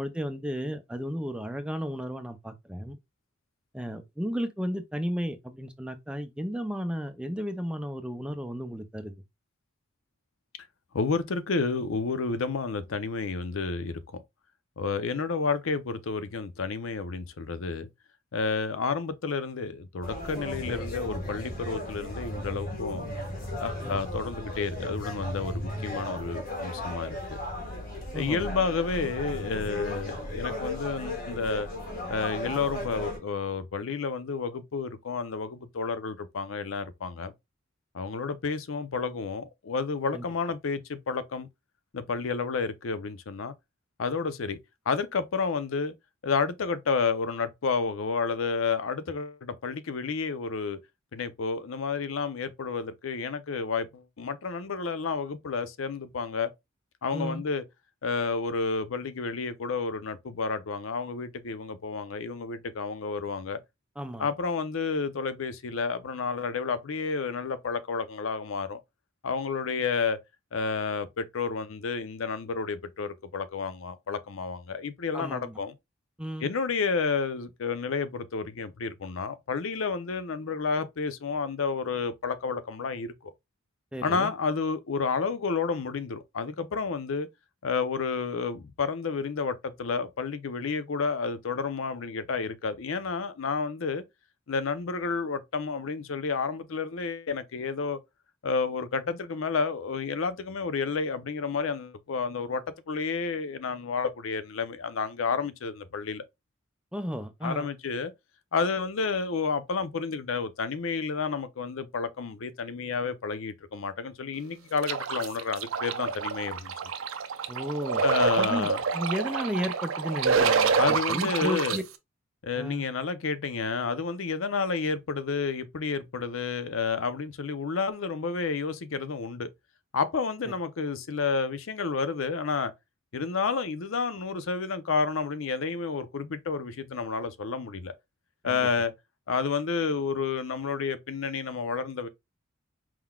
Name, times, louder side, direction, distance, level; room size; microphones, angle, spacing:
voice 1, 0.0-3.0 3.7-9.2 23.8-24.0 28.1-28.5 40.1-40.2 57.1-57.4 64.0-64.3 75.1-75.5 76.2-76.5 83.9-84.3 106.9-107.7 117.5-118.0 118.4-121.8 122.6-122.8 138.4-138.6, equal, 5° right, 0.4 m, -33 dB
voice 2, 10.9-14.2 14.8-17.9 18.3-23.0 23.6-27.4 28.1-31.7 32.1-37.3 37.9-41.5 41.9-43.5 44.0-44.6 44.9-45.9 46.2-50.8 51.1-56.5 57.0-57.6 58.0-63.6 64.2-68.8 69.2-70.2 70.5-75.8 76.4-83.3 84.0-87.3 87.6-94.0 94.5-98.0 98.4-106.2 107.4-108.1 108.5-116.7 118.0-118.8 120.8-121.8 122.4-129.5 129.9-132.7 133.1-137.9 138.4-138.9 139.3-142.1, left 5 dB, 80° left, 0.6 m, -30 dB
sound 1, 20.0-33.2, left 1 dB, 45° left, 1.7 m, -35 dB
sound 2, 114.8-121.8, right 5 dB, 90° right, 0.6 m, -27 dB
4.6 x 3.8 x 2.2 m
head